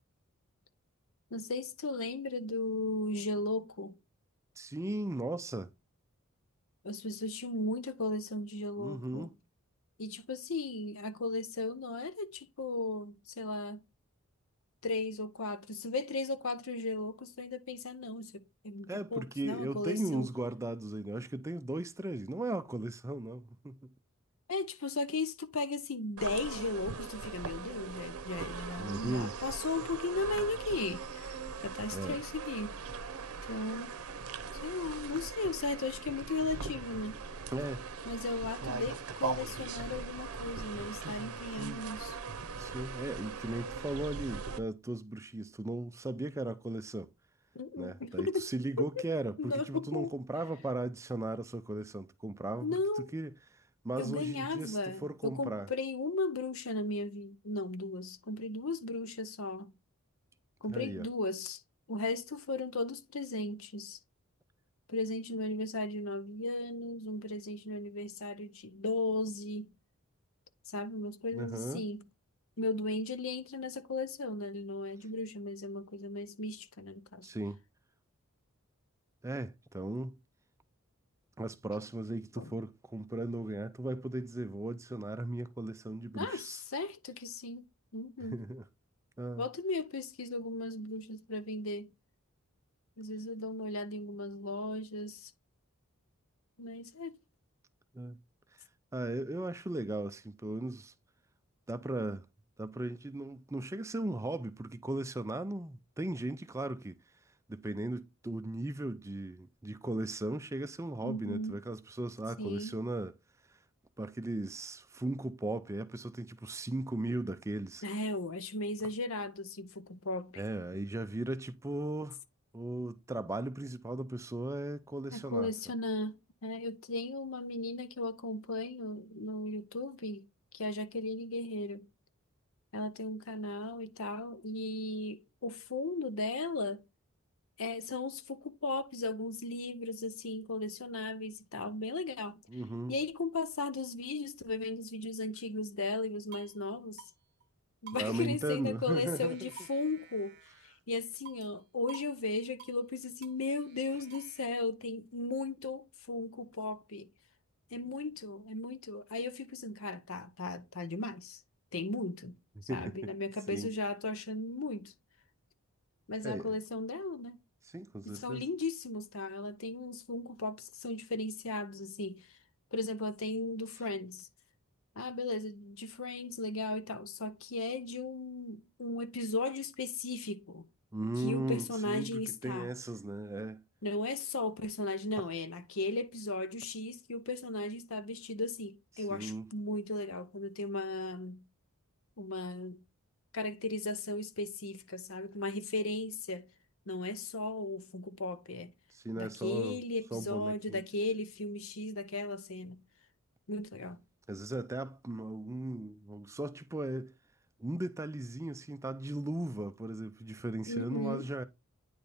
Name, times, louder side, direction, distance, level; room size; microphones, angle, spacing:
voice 1, 1.3-4.0 6.8-9.3 10.0-13.9 14.8-20.3 24.5-31.4 31.6-32.8 33.5-33.9 34.6-37.2 38.1-42.2 47.5-48.4 48.8-49.0 49.4-50.1 52.6-53.1 54.0-59.8 60.6-61.6 61.9-64.0 64.9-69.7 70.7-72.1 72.6-77.3 82.4-82.5 86.1-87.6 87.9-88.4 89.4-91.9 93.0-95.3 96.6-97.2 111.0-111.6 112.4-112.7 117.8-120.4 125.1-130.3 130.5-131.9 132.7-136.9 137.6-142.4 142.9-147.0 147.8-150.4 150.6-157.1 157.7-161.4 161.7-162.3 162.6-164.9 166.1-167.4 168.0-172.3 172.7-174.3 175.0-180.7 181.2-182.7 183.8-191.5 192.2-192.8 193.3-196.5 196.9-198.7 199.2-202.8 203.5-204.0 210.7-211.3, left 2 dB, 70° left, 0.8 m, -36 dB
voice 2, 4.6-5.7 8.8-9.4 18.9-23.9 28.8-29.3 31.9-32.2 37.5-37.8 40.7-40.9 42.6-47.1 47.8-52.8 53.1-55.7 60.7-61.1 71.3-71.9 77.2-77.6 79.2-80.2 81.4-86.6 88.2-88.6 89.2-89.4 97.9-98.2 98.9-100.9 101.7-102.3 102.6-107.0 107.5-113.1 114.0-117.8 120.4-122.2 122.5-125.5 142.5-143.0 147.9-149.5 162.7-163.1 163.5-163.7 166.2-166.5 167.6-168.5 180.9-183.6 189.0-189.5 198.9-199.8 200.1-200.8 204.3-207.1 207.6-211.4, right 2 dB, 15° right, 0.4 m, -37 dB
Bees around flowers, 26.2-44.6, right 5 dB, 90° right, 0.7 m, -40 dB
sound 1, 146.0-146.6 147.0-147.1 147.4-147.5 147.9-148.8 149.1-150.8 151.3-151.6 151.9-152.2 152.4-152.8 153.2-154.4, right 9 dB, 50° right, 0.7 m, -51 dB
9.4 x 4.3 x 3.4 m
head